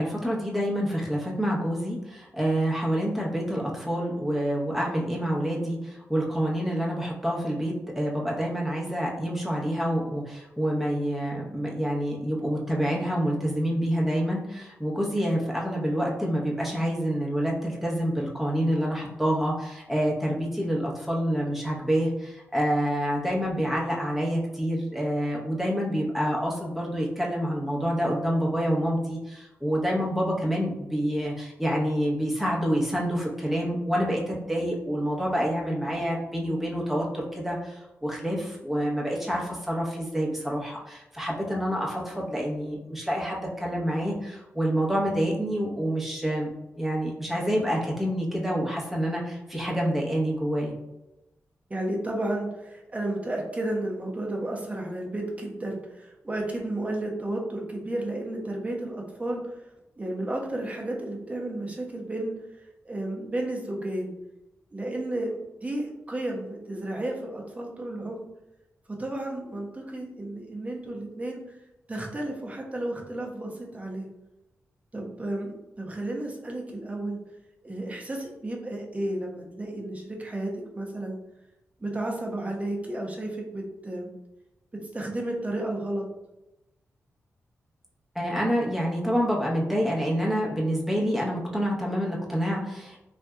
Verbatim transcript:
الفترة دي دايمًا في خلافات مع جوزي آآ حوالين تربية الأطفال و وأعمل إيه مع ولادي، والقوانين اللي أنا باحطها في البيت آآ بابقى دايمًا عايزة يمشوا عليها و وما ي م يعني يبقوا متّبعينها وملتزمين بيها دايمًا، وجوزي في أغلب الوقت ما بيبقاش عايز إن الولاد تلتزم بالقوانين اللي أنا حاطاها، آآ تربيتي للأطفال مش عاجباه، آآ دايمًا بيعلّق عليّا كتير آآ ودايمًا بيبقى قاصد برضه يتكلم عن الموضوع ده قدّام بابايا ومامتي. ودايمًا بابا كمان بي يعني بيساعده ويسانده في الكلام، وأنا بقيت أتضايق والموضوع بقى يعمل معايا بيني وبينه توتر كده وخلاف، وما بقيتش عارفة أتصرّف فيه إزاي بصراحة، فحبيت إن أنا أفضفض لإني مش لاقية حد أتكلم معاه، والموضوع مضايقني ومش يعني مش عايزاه يبقى كاتمني كده وحاسة إن أنا في حاجة مضايقاني جوايا. يعني طبعًا أنا متأكدة إن الموضوع ده مأثّر على البيت جدًا، وأكيد مولِّد توتُّر كبير، لإن تربية الأطفال يعني من أكتر الحاجات اللي بتعمل مشاكل بين آمم، بين الزوجين، لإن دي قِيَم بتزرعيها في الأطفال طول العمر، فطبعًا منطقي إن إن أنتم الاتنين تختلفوا حتى لو اختلاف بسيط عليه. طب آمم، طب خلّيني أسألِك الأول، آآ، إحساسِك بيبقى إيه لمّا تلاقي إن شريك حياتِك مثلًا متعصّب عليكِ أو شايفِك بت بتستخدمي الطريقة الغلط؟ آآ أنا يعني طبعًا بابقى متضايقة لإن أنا بالنسبة لي أنا مقتنعة تمام الاقتناع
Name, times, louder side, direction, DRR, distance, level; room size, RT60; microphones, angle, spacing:
voice 1, 0.0-50.7 88.1-93.0, equal, 5° right, -3 dB, 0.9 m, -27 dB
voice 2, 51.7-59.6 60.0-62.3 62.8-64.1 64.7-68.2 69.0-71.4 71.9-74.1 74.9-77.2 77.6-81.2 81.8-84.1 84.7-86.1, right 1 dB, 25° right, -1 dB, 0.8 m, -32 dB
3.3 x 2.7 x 2.3 m, 0.95 s
cardioid pair, 55°, 5 cm